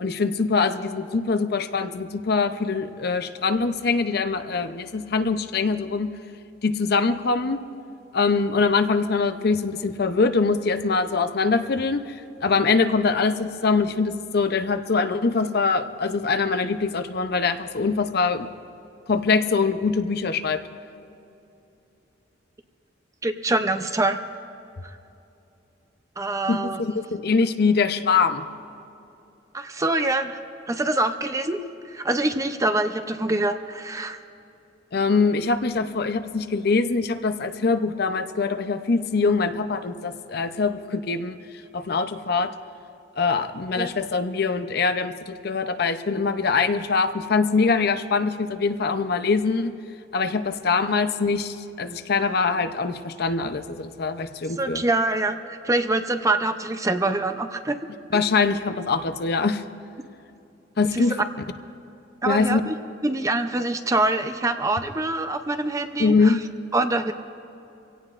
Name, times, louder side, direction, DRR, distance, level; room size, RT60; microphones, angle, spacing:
voice 1, 0.0-6.1 6.6-7.6 8.1-18.5 19.1-20.6 26.5-28.5 34.9-41.4 41.7-42.5 43.2-49.7 50.1-54.8 58.1-59.6 60.8-61.1 62.3-62.6 66.0-66.4, left 4 dB, 55° left, 9 dB, 0.6 m, -23 dB
voice 2, 23.2-24.2 24.8-25.0 26.2-26.8 29.5-30.4 30.7-31.6 31.9-34.2 43.8-43.9 54.6-57.8 58.1-58.2 60.9-61.0 62.2-62.7 63.0-66.4 66.7-67.1, right 2 dB, 15° right, 8 dB, 0.6 m, -25 dB
25.0 x 17.0 x 2.5 m, 2.8 s
head